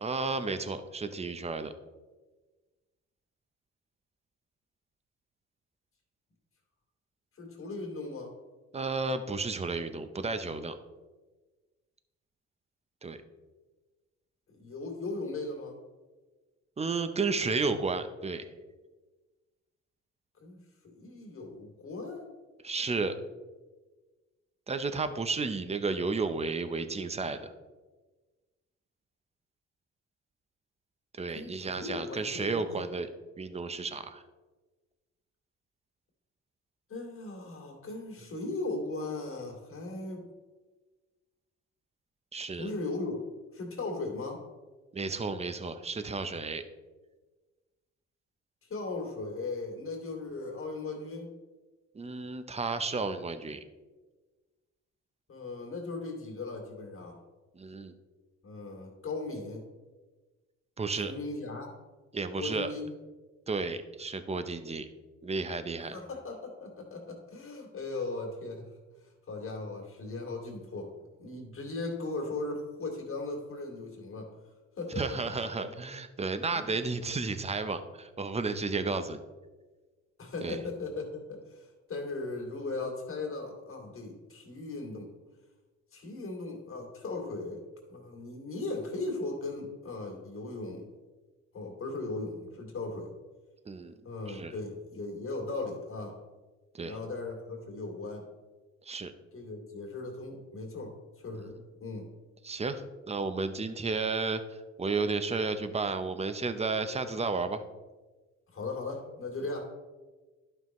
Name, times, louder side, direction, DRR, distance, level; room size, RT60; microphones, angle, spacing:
voice 1, 0.0-1.7 8.7-10.8 13.0-13.2 16.8-18.5 22.6-23.2 24.7-27.5 31.1-33.1 33.4-34.2 42.3-42.7 44.9-46.6 51.9-53.6 57.5-57.9 60.8-61.1 62.1-62.7 63.5-64.9 65.2-66.0 74.9-79.2 80.4-80.6 93.7-94.0 94.3-94.5 96.7-97.0 98.8-99.1 101.3-101.4 102.4-107.6, right 4 dB, 20° right, 10 dB, 0.7 m, -32 dB
voice 2, 7.4-8.3 14.5-15.8 20.4-20.6 20.8-22.3 31.3-32.8 36.9-40.2 42.6-43.2 43.5-44.4 48.7-51.3 55.3-57.2 58.4-59.6 61.0-61.7 62.4-62.9 65.9-68.7 69.3-70.9 71.2-74.3 74.8-75.1 76.5-76.7 80.2-85.1 85.9-87.6 87.9-90.9 91.5-93.1 94.0-96.2 96.8-98.3 99.3-101.5 101.8-102.1 108.5-109.6, left 3 dB, 45° left, 0 dB, 2.5 m, -38 dB
11.5 x 5.5 x 3.1 m, 1.3 s
cardioid pair, 90°, 30 cm